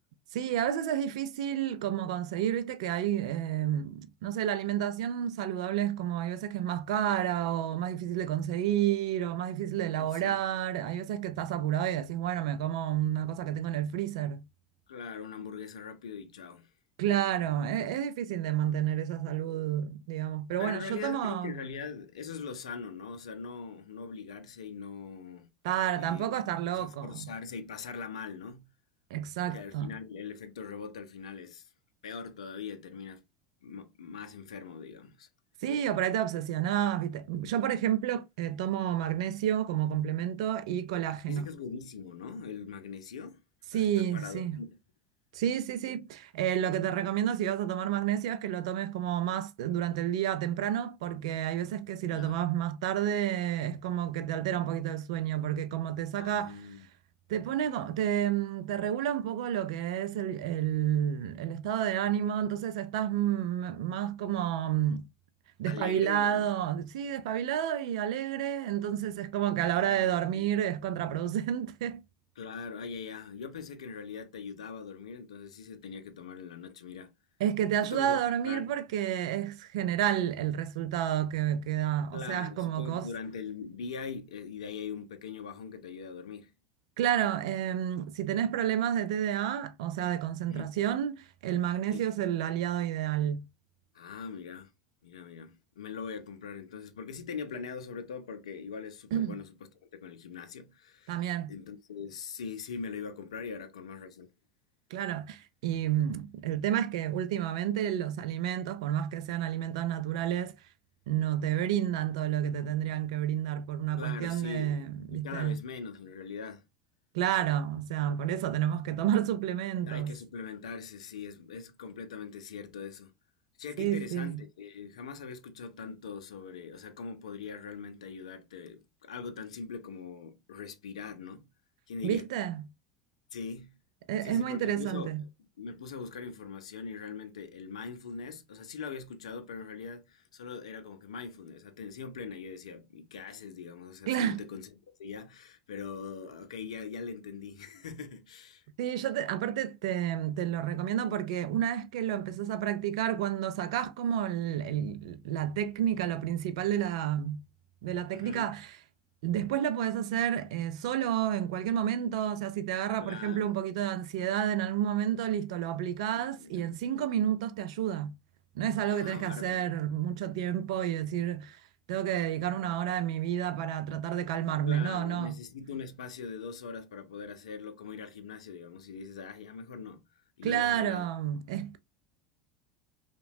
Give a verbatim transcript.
Sí, a veces es difícil como conseguir, viste que hay, eh, no sé, la alimentación saludable es como hay veces que es más cara o más difícil de conseguir o más difícil de Sí, elaborar. Hay veces que estás apurado y decís, bueno, me como una cosa que tengo en el freezer. claro, una hamburguesa rápido y chao. Claro, e- es, difícil de mantener esa salud, digamos. Pero Pero bueno, en yo realidad creo que en tomo, realidad eso es lo sano, ¿no? O sea, no, no obligarse y no claro, tampoco eh, estar pues, loco. esforzarse y pasarla mal, ¿no? Que al Exacto. final el efecto rebote al final es peor todavía, terminas m- más enfermo, digamos. Sí, o por ahí te obsesionás, ¿viste? Yo, por ejemplo, eh, tomo magnesio como complemento y Dice que colágeno. es buenísimo, ¿no? El magnesio, así Sí, preparado. sí. Sí, sí, sí. Eh, lo que te recomiendo si vas a tomar magnesio es que lo tomes como más durante el día temprano, porque hay veces que si lo Ya. tomas más tarde es como que te altera un poquito el sueño, porque como te saca, Ah, te pone, co- te, mm, te regula un poco lo que es el, el- el estado de ánimo, entonces estás mm, más como mm, alegre, digamos. despabilado, sí, despabilado y alegre, entonces es como que a la hora de dormir Ah, es contraproducente. claro, ay, ay, ay. Yo pensé que en realidad te ayudaba a dormir, entonces sí se tenía que tomar en la noche. Mira, Es que te justo me ayuda voy a a dormir comprar. porque es general el resultado que, que da. O sea, es Claro, como que supongo que vos, durante el día y, eh, y de ahí hay un pequeño bajón que te ayuda a dormir. claro, em, si tenés problemas de T D A, o sea, de Ujú. concentración, el magnesio Sí. es el aliado ideal. Ah, mira, mira, mira. Me lo voy a comprar entonces, porque sí tenía planeado, sobre todo porque igual es súper bueno supuestamente con el gimnasio. También, Entonces, sí, sí, me lo iba a comprar y ahora con más razón. claro. Y mm, el tema es que últimamente los alimentos, por más que sean alimentos naturales, no te brindan todo lo que te tendrían que brindar por una Claro, cuestión de, sí, y cada ¿viste? vez menos en realidad. Claro, o sea, por eso tenemos que tomar Hay que suplementos. suplementarse, sí, es, es completamente cierto eso. Che, qué Sí, sí. interesante. Eh, jamás había escuchado tanto sobre, o sea, cómo podría realmente ayudarte algo tan simple como respirar, ¿no? ¿Quién diría? ¿Viste? Sí, E- sí, Es, sí, muy porque incluso interesante. me puse a buscar información y realmente el mindfulness, o sea, sí lo había escuchado, pero en realidad solo era como que mindfulness, atención plena. Y yo decía, ¿y qué haces, digamos? O sea, solo Claro. te concentras y ya, pero ok, ya, ya le entendí. Sí, yo te- aparte te, te lo recomiendo porque una vez que lo empezás a practicar, cuando sacás como el- el- la técnica, lo principal de la, de la técnica, Ujú. después lo podés hacer eh, solo en cualquier momento. O sea, si te agarra, por ejemplo, un Claro. poquito de ansiedad en algún momento, listo, lo aplicás y en cinco minutos te ayuda. No es algo que tenés Ah, que bárbaro. hacer mucho tiempo y decir, tengo que dedicar una hora de mi vida para tratar de calmarme. No, Claro, no. necesito un espacio de dos horas para poder hacerlo, como ir al gimnasio, digamos, y dices, ah, ya mejor no. Y luego no lo hago. Claro, es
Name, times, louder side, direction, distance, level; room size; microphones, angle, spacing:
voice 1, 0.3-14.4 17.0-21.5 25.6-27.3 29.1-29.9 35.6-41.5 43.7-44.6 45.3-56.6 57.3-65.1 65.6-72.0 77.4-83.1 87.0-93.4 99.1-99.4 101.1-101.5 104.9-110.5 111.1-115.6 117.1-120.1 123.8-124.4 132.0-132.6 134.1-135.2 144.1-144.4 148.8-157.4 157.8-158.8 159.2-168.1 168.5-171.6 171.9-175.4 180.4-181.8, right 10 dB, 70° right, 0.3 m, -30 dB
voice 2, 10.0-10.4 14.9-16.7 20.6-25.5 25.9-26.3 26.7-28.7 29.5-31.7 32.0-33.2 33.6-35.3 41.3-43.4 43.7-44.7 52.1-52.4 56.2-56.9 65.7-66.5 69.6-70.5 72.4-77.1 77.8-78.7 82.1-86.5 90.5-90.7 91.9-92.1 93.9-94.7 95.0-99.5 99.9-101.2 101.5-104.3 114.0-114.9 115.1-116.6 119.9-123.1 123.6-131.5 131.9-132.3 133.3-133.8 134.2-135.1 135.6-144.7 145.0-148.7 158.1-158.5 163.0-163.5 166.0-166.7 168.9-169.7 174.7-180.0 180.4-181.1, left 5 dB, 85° left, 0.4 m, -42 dB
2.8 x 2.2 x 2.6 m
hypercardioid pair, 90°, 3 cm